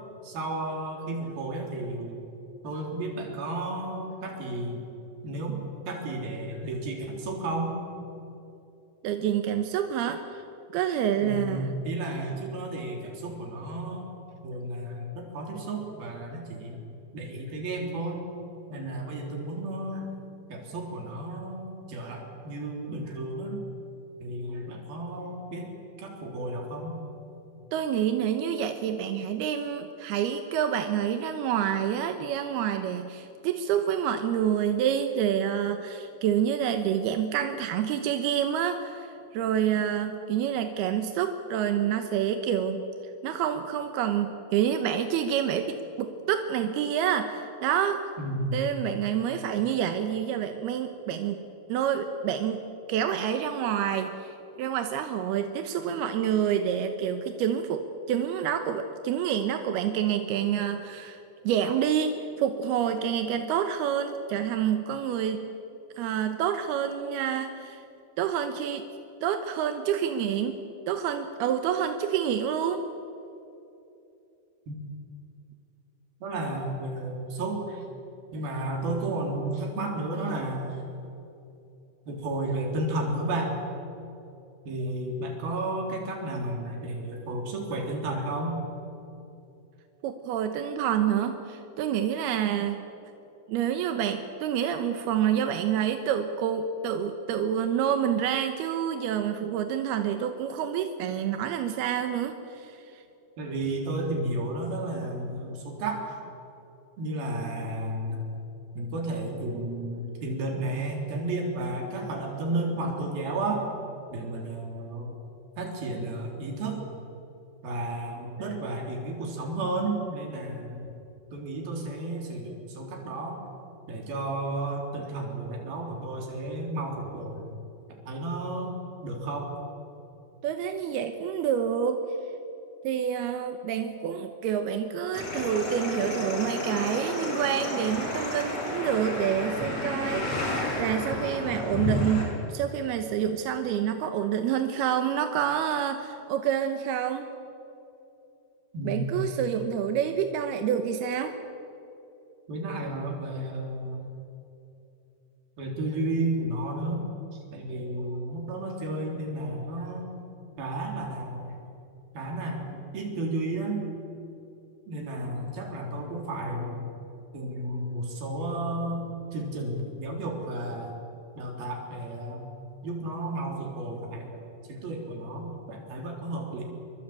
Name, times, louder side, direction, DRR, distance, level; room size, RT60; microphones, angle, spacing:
voice 1, 0.2-2.2 2.6-4.8 5.2-5.6 5.9-7.7 11.2-14.1 14.4-16.8 17.1-18.3 18.7-20.1 20.5-23.6 24.2-25.7 26.0-27.0 48.2-48.7 74.7-74.8 76.2-77.8 78.3-80.8 82.1-83.6 84.7-88.6 103.4-106.0 107.0-108.2 108.8-113.7 114.1-115.1 115.6-116.8 117.6-121.0 121.3-123.4 123.9-127.4 128.1-129.5 148.7-149.3 152.5-154.1 155.6-157.0 157.3-160.1 160.6-161.6 162.1-163.8 164.9-166.9 167.3-171.0 171.4-172.5 172.8-176.6, right 2 dB, 70° right, 0 dB, 5.5 m, -32 dB
voice 2, 9.0-10.4 10.7-11.7 27.7-42.8 43.2-48.0 48.5-51.4 51.7-52.6 52.9-65.5 66.0-67.8 68.2-68.9 69.2-70.6 70.9-72.9 90.0-92.8 93.5-102.8 130.4-132.0 132.8-147.3 148.8-151.4, right 9 dB, 90° right, 7 dB, 3.1 m, -28 dB
FX - vehiculos, 135.1-142.3, left 1 dB, 45° left, 6.5 m, -31 dB
25.0 x 23.5 x 8.9 m, 2.8 s
omnidirectional pair, 4.4 m